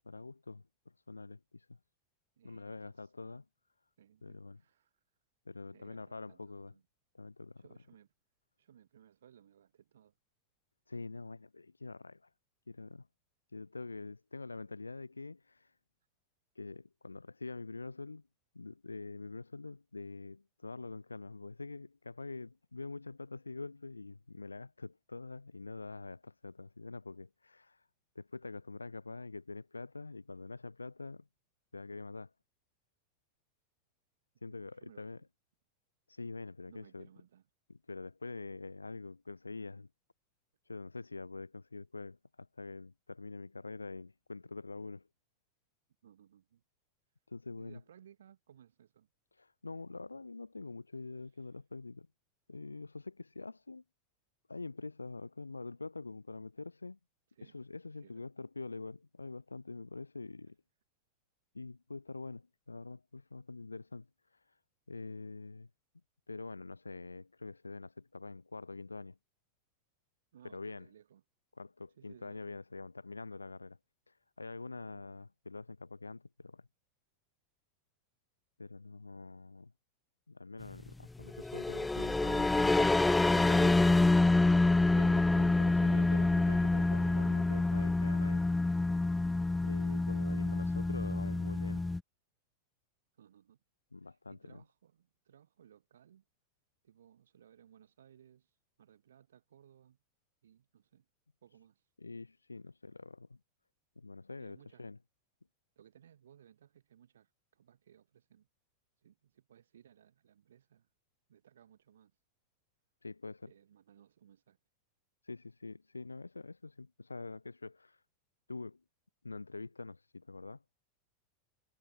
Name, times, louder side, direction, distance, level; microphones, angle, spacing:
voice 1, 0.0-1.8 2.4-3.5 4.2-4.6 5.4-6.7 7.1-7.6 10.9-12.3 12.7-13.1 13.5-15.8 16.5-18.3 18.5-27.9 28.1-31.3 31.7-32.3 34.4-35.2 36.1-37.1 37.7-39.9 40.6-45.1 47.3-47.8 49.3-52.1 52.5-53.8 54.5-57.0 57.4-60.6 61.5-64.6 64.9-65.7 66.3-69.2 70.4-70.9 71.6-73.8 74.1-76.7 78.6-79.7 80.3-84.0 84.9-88.4 89.6-91.8 93.9-94.6 102.0-103.4 103.9-105.0 113.0-113.5 115.2-118.0 118.5-118.8 119.2-120.6, left 3 dB, 80° left, 1.4 m, -45 dB
voice 2, 2.4-3.1 4.0-5.0 5.7-6.8 7.6-8.1 8.6-10.1 34.4-35.1 36.7-37.4 46.0-46.6 47.6-49.1 51.3-51.5 57.3-57.6 58.0-58.2 70.3-71.2 72.0-72.6 90.3-90.4 93.1-93.6 94.0-96.2 96.8-100.0 100.4-101.0 101.4-101.9 104.4-104.9 105.8-108.5 109.0-110.9 111.3-112.1 113.5-114.6, right 9 dB, 65° right, 4.8 m, -62 dB
sound 1, 81.3-92.0, left 2 dB, 10° left, 0.3 m, -27 dB
figure-of-eight pair, 90°, 0 cm